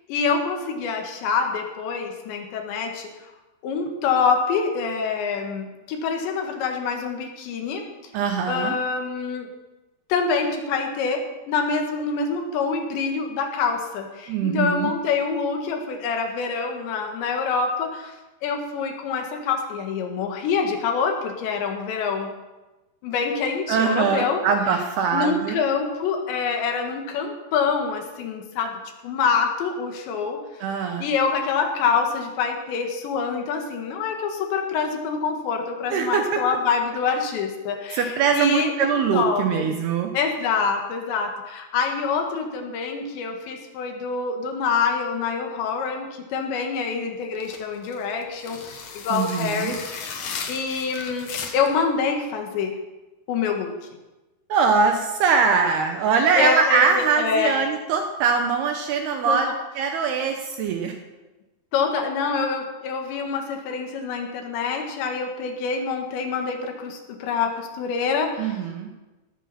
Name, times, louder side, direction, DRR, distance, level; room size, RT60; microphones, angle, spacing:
voice 1, 0.1-3.1 3.6-7.8 8.5-9.5 10.1-18.2 18.4-22.3 23.0-24.4 25.1-30.4 31.0-38.7 39.1-39.7 40.1-49.7 50.5-52.7 53.3-53.7 56.4-57.6 59.3-59.5 61.7-68.6, left 5 dB, 85° left, 3 dB, 4.0 m, -26 dB
voice 2, 8.1-8.8 14.3-14.9 23.7-25.6 30.6-31.1 35.9-36.4 37.9-40.1 49.1-49.8 54.5-59.5 59.8-61.0 68.4-68.9, right 5 dB, 75° right, 4 dB, 2.8 m, -22 dB
sound 1, 47.4-51.8, left 6 dB, 60° left, 2.0 m, -35 dB
17.0 x 14.5 x 4.3 m, 1.1 s
omnidirectional pair, 5.0 m